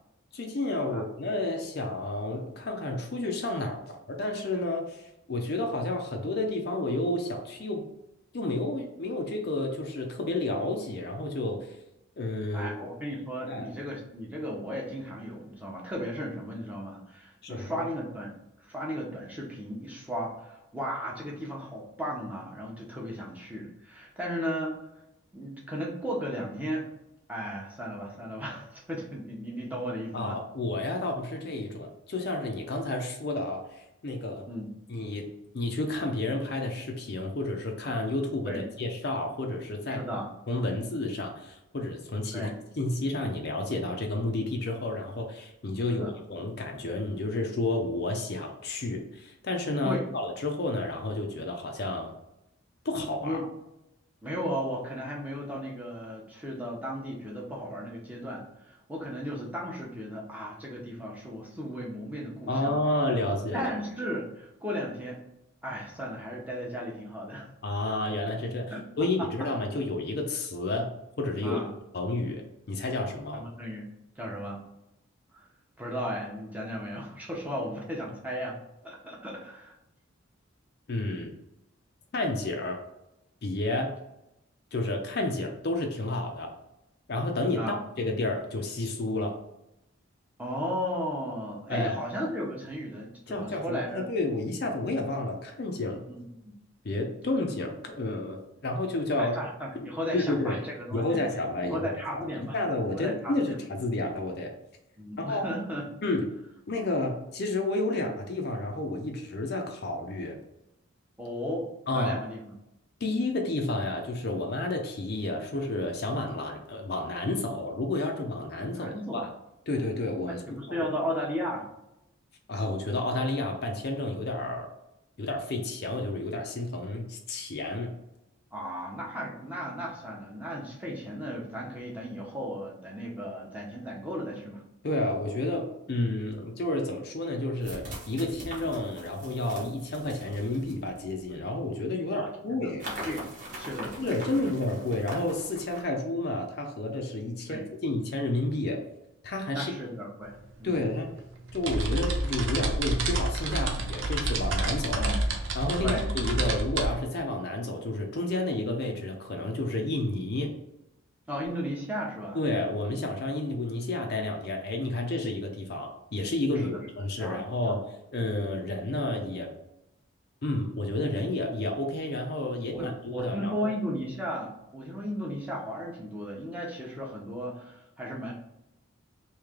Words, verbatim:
最近啊，我呢想看看出去上哪儿玩儿，但是呢，我觉得好像很多的地方我又想去，又又没有没有这个就是特别了解，然后就哎，嗯，我跟你说，你这个你这个我也经常有，你知道吗？特别是什么，你知道吗？就刷那是个短刷那个短视频，一刷，哇，这个地方好棒啊，然后就特别想去。但是呢，嗯，可能过个两天，哎，算了吧，算了吧，就就你你你懂我的意思吧？啊，我呀倒不是这一种，就像是你刚才说的啊，那个嗯，你你去看别人拍的视频，或者是看 YouTube 的对，介绍，或者是在是的，从文字上，或者从其他对，信息上，你了解到这个目的地之后，然后你就有一是，种感觉，你就是说我想去，但是呢，对，到了之后呢，然后就觉得好像不好玩儿。因为没有啊，我可能还没有到那个去到当地觉得不好玩儿那个阶段，我可能就是当时觉得啊，这个地方是我素未谋面的故乡，啊，了解了。但是过两天，哎，算了，还是待在家里挺好的。啊，原来是这，所以你知道吗？就有一个词，或者是有一个啊，成语，你猜叫什什么么？成语？叫什么？不知道哎，你讲讲没有？说实话，我不太想猜呀。嗯，看景儿别，就是看景儿都是挺好的，然后等你到啊，这个地儿就稀疏了。哦，哎，好哎，像是有个成语的，叫叫什么？哎，怎么来着？对，我一下子我也忘了，看景儿嗯，别动静儿，呃，然后就哎，算了叫，算了，以后再对对想吧，这对，个东西以后再想吧，以以后再后再想吧。查字典吧，一下子我以后再真的是查字典。查字典了，我得。然后，嗯，嗯，那个，其实我有两个地方，然后我一直在考虑哦，哪两个啊。地方？第一个地方呀，就是我妈的提议啊，说是想往南呃往南走。如果要是往南走的南走，话，对对对，我那岂不是要到澳大利亚？啊，我觉得澳大利亚办签证有点儿有点儿费钱，我就是有点儿心疼钱。啊？那那那算了，那费钱的，咱可以等以后等那个攒钱攒够了再去嘛。对啊，我觉得，嗯，就是怎么说呢，就是一个签证，然后要一千块钱人民币吧，接近，然后我觉得有点儿是的，贵，是的，对，真的有点儿贵。然后四千泰铢嘛，它合着是一千，接对，近一千人民币，它还那是是有点贵。对，嗯，它就我觉得就有点儿贵，缺少性价比，这是往南走。然后另外对，一个，如果要是再往南走，就是中间的一个位置，可能就是印尼。哦，印度尼西亚是吧？对，我们想上印度尼西亚待两天，哎，你看这是一个地方，也是一个旅是的，是的，游城市，然啊，后嗯，人呢也嗯，我觉得人也也 OK，然后也我蛮多的，我听然后说印度尼西亚，我听说印度尼西亚华人挺多的，应该其实很多还是蛮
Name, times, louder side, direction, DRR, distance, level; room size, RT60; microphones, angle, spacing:
voice 1, 0.3-7.9 8.3-11.7 12.2-12.7 13.5-13.7 17.4-17.9 30.1-34.5 34.9-40.0 40.5-42.5 42.8-52.1 52.8-53.4 62.5-63.7 67.6-71.6 71.9-72.4 72.7-73.4 80.9-81.3 82.1-82.8 83.4-84.0 84.7-86.5 87.1-89.4 91.7-92.0 93.3-96.0 96.8-99.4 99.8-100.6 100.9-101.8 102.1-102.2 102.5-104.5 105.2-105.4 106.0-106.3 106.7-110.4 111.9-112.2 113.0-119.3 119.7-120.4 122.5-124.7 125.2-127.9 134.8-142.9 144.0-148.8 149.2-149.7 150.6-151.1 151.5-155.1 155.6-160.5 162.3-167.8 168.1-169.5 170.4-173.7, left 2 dB, 50° left, 3 dB, 0.5 m, -31 dB
voice 2, 12.5-18.3 18.6-24.7 25.3-26.9 27.3-30.4 34.5-34.7 38.5-38.7 39.9-40.3 42.3-42.6 45.9-46.2 49.8-50.0 53.2-53.4 54.2-62.8 63.5-65.2 65.6-67.5 68.7-68.8 69.2-69.3 71.4-71.7 73.3-73.9 74.2-74.6 75.3-75.5 75.8-79.7 87.5-87.8 90.4-94.1 96.1-96.2 96.4-96.5 99.2-101.2 101.7-102.6 102.9-103.6 105.0-105.9 111.2-112.5 118.7-119.2 120.3-121.7 128.5-134.6 142.1-144.5 147.5-147.6 149.5-150.8 154.9-155.2 155.8-156.1 161.3-162.4 166.5-166.7 167.2-167.8 172.7-178.3, equal, 5° right, -3 dB, 0.7 m, -35 dB
sound 1, 136.2-136.3 137.6-141.5 142.8-145.8, equal, 40° right, 1.0 m, -42 dB
sound 2, 150.2-150.3 150.6-156.9, right 2 dB, 65° right, 0.5 m, -29 dB
3.2 x 2.8 x 3.5 m, 0.87 s
head